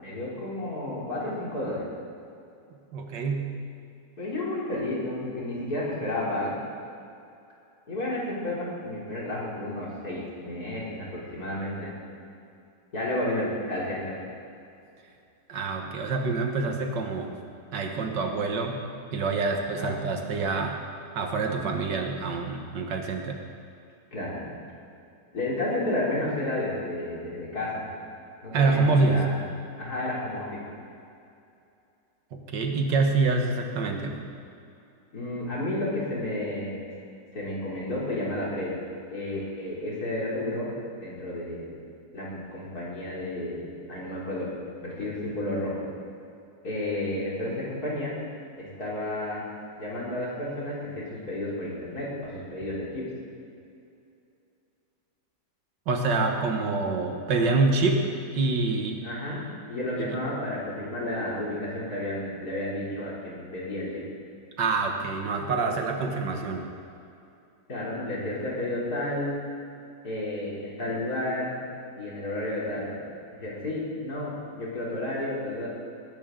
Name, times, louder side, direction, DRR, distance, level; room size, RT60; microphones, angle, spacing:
voice 1, 0.0-1.9 4.2-6.5 7.9-11.9 12.9-14.1 19.5-20.0 24.1-24.5 25.3-27.9 28.4-29.3 29.8-30.6 35.1-36.9 37.3-38.8 39.1-40.7 41.0-41.8 42.1-44.5 44.8-45.8 46.6-48.1 48.6-49.5 49.8-53.0 59.0-59.4 59.7-63.9 67.7-69.3 70.0-71.5 72.0-73.0 73.3-75.7, left 1 dB, 60° left, -6 dB, 3.8 m, -31 dB
voice 2, 2.9-3.5 15.5-17.4 17.7-18.8 19.1-20.8 21.2-23.4 28.5-29.2 32.3-34.2 55.9-58.1 58.3-59.0 60.0-60.2 64.6-66.7, right 3 dB, 85° right, 3 dB, 1.9 m, -26 dB
19.5 x 10.5 x 3.8 m, 2.6 s
omnidirectional pair, 1.8 m